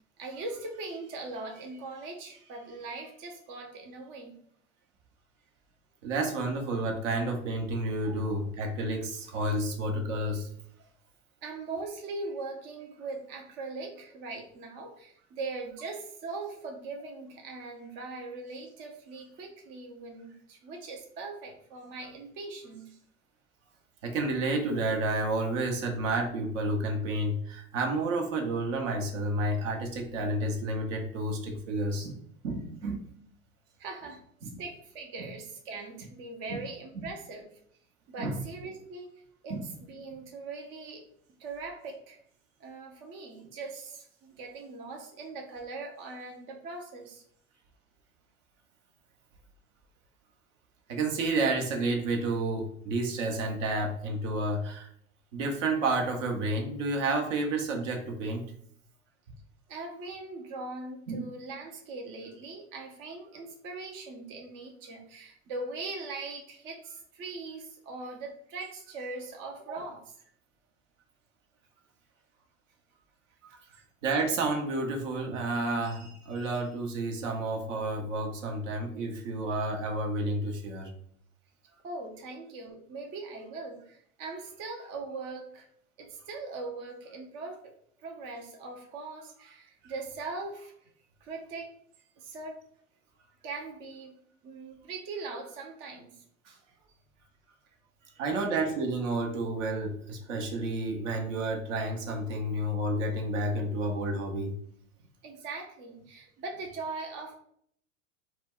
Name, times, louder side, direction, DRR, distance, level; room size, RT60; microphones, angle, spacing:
voice 1, 0.2-4.4 8.0-8.2 11.4-23.0 33.8-37.5 38.1-41.0 41.4-42.2 42.6-47.2 59.7-70.2 73.7-73.8 81.6-85.7 86.0-87.7 88.0-90.9 91.2-91.7 92.2-92.6 93.4-96.6 97.5-97.6 98.0-98.4 105.0-107.4, right 3 dB, 30° right, 2 dB, 0.4 m, -41 dB
voice 2, 6.0-10.5 24.0-32.2 32.4-33.0 34.4-34.5 36.5-36.6 37.0-37.1 38.2-38.4 39.5-39.6 40.1-40.2 50.9-54.9 55.3-58.5 61.1-61.2 73.7-80.9 98.2-104.5, right 2 dB, 65° right, 2 dB, 0.8 m, -30 dB
2.2 x 2.1 x 3.6 m, 0.65 s
hypercardioid pair, 95°, 42 cm